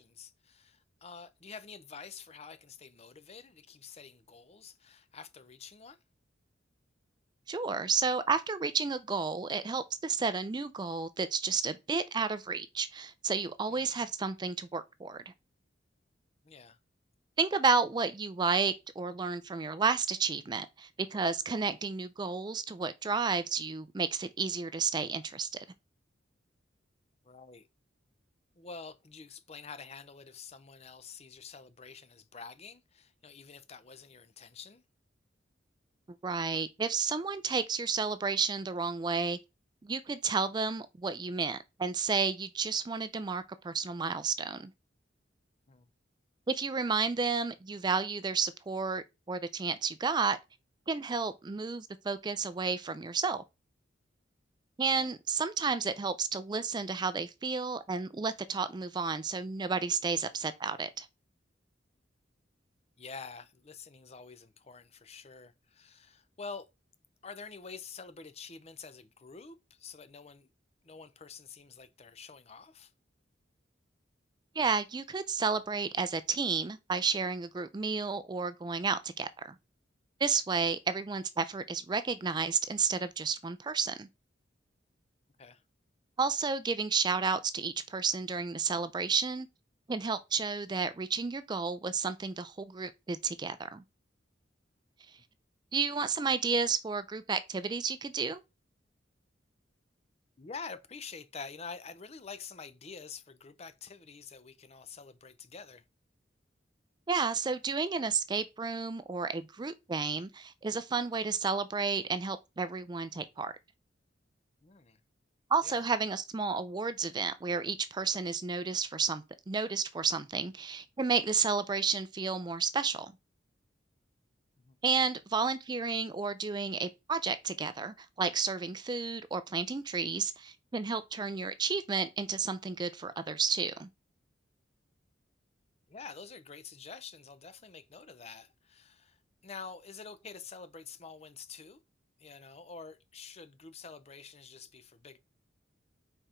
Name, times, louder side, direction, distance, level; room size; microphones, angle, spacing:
voice 1, 0.0-6.0 13.7-14.0 16.4-16.8 27.2-27.7 28.5-34.8 45.7-45.9 55.0-55.1 63.0-66.7 67.2-70.5 70.8-72.9 85.4-85.6 100.4-105.8 114.6-115.0 115.6-115.8 124.6-124.8 135.9-139.2 139.4-141.8 142.2-145.2, left 5 dB, 35° left, 0.6 m, -47 dB
voice 2, 7.5-15.2 17.4-25.5 36.2-39.4 39.8-44.7 46.5-50.4 50.9-53.4 54.8-61.1 74.6-79.5 80.2-84.1 86.2-89.5 89.9-93.8 95.7-98.4 107.1-113.5 115.5-123.1 124.8-133.9, right 5 dB, 25° right, 0.4 m, -31 dB
4.6 x 4.4 x 5.0 m
head